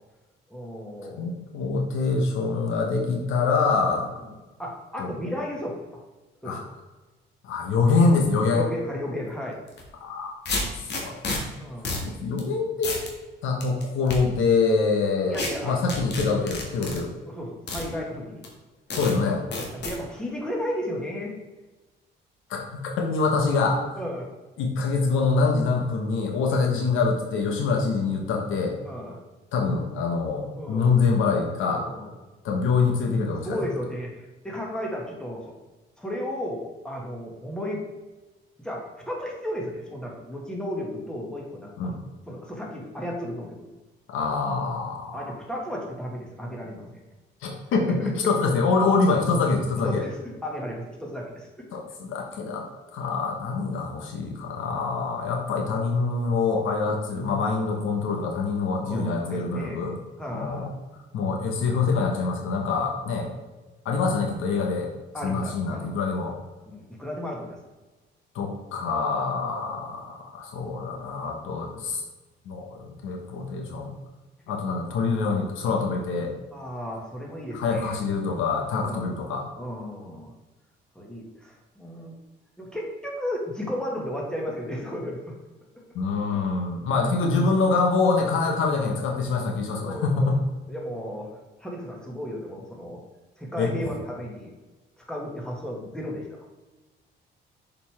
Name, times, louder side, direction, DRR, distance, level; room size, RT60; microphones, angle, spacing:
voice 1, 0.5-1.3 4.2-4.3 4.6-6.0 6.4-6.6 8.5-9.6 11.6-12.0 15.3-16.0 17.3-18.4 19.7-21.4 24.0-24.3 26.5-26.7 28.8-29.2 30.6-30.9 31.7-32.1 33.4-35.6 36.0-37.8 38.6-41.9 42.3-43.7 45.1-47.0 47.9-48.3 49.8-50.1 50.4-51.5 54.9-55.1 56.9-57.0 58.8-59.8 60.2-60.7 63.3-63.4 65.1-66.0 66.6-67.6 69.6-69.9 71.5-71.7 76.5-78.0 78.8-79.1 79.6-80.3 81.0-82.1 82.6-85.4 86.4-86.5 86.8-87.0 89.7-90.3 90.7-91.3 91.6-93.0 93.4-94.5 95.1-96.3, equal, 5° left, -2 dB, 2.1 m, -34 dB
voice 2, 1.2-4.1 5.0-5.1 6.4-6.6 7.4-8.6 10.0-10.3 11.0-11.2 12.0-13.0 13.4-15.4 15.6-17.1 18.9-19.4 22.5-23.8 24.6-28.8 29.5-31.9 32.4-33.6 41.8-42.0 44.1-45.3 47.4-50.0 51.7-52.6 52.9-60.0 60.3-60.7 61.1-63.3 63.8-64.9 65.2-66.3 68.3-72.0 72.5-73.9 74.5-76.3 77.5-79.5 85.9-90.4 93.6-93.7, left 4 dB, 85° left, 2 dB, 1.4 m, -25 dB
sound 1, 9.7-9.8 10.5-11.4 11.8-12.1 12.4-12.5 12.8-13.1 13.6-14.2 15.3-15.5 15.9-17.0 17.7-17.9 18.4-18.5 18.9-19.1 19.5-20.0, left 3 dB, 60° left, 1.8 m, -30 dB
6.5 x 5.6 x 3.6 m, 1.2 s
cardioid pair, 90°, 20 cm